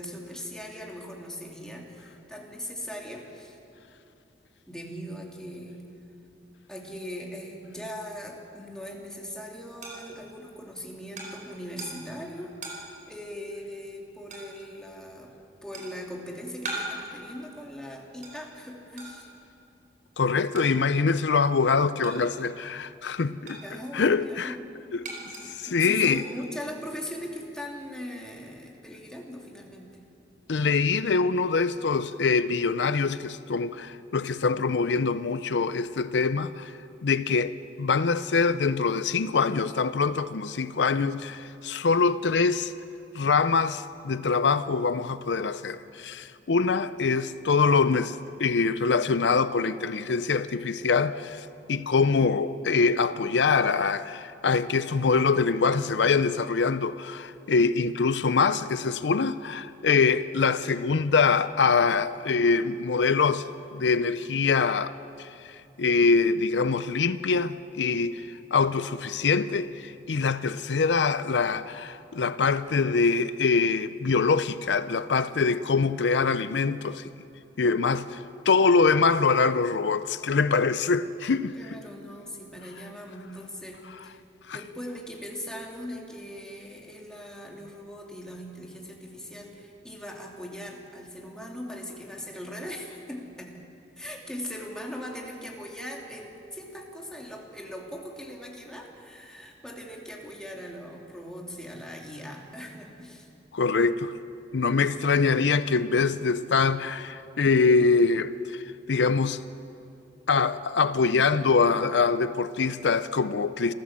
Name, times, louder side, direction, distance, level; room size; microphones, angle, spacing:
voice 1, 0.0-3.6 4.7-5.8 6.7-12.5 13.1-15.3 15.6-19.3 23.6-24.7 25.4-29.9 81.5-84.2 84.5-93.6 94.0-103.3, equal, 5° left, 2.9 m, -40 dB
sound 1, 9.4-22.6 22.9-26.8, right 2 dB, 45° right, 4.6 m, -43 dB
voice 2, 20.2-23.6 23.9-24.6 24.9-25.0 25.6-26.2 30.5-36.7 37.0-42.7 43.1-64.9 65.2-68.2 68.5-77.0 77.6-81.5 84.5-84.6 103.5-104.2 104.5-108.6 108.9-109.4 110.3-113.7, left 4 dB, 85° left, 0.6 m, -24 dB
27.5 x 15.5 x 7.4 m
head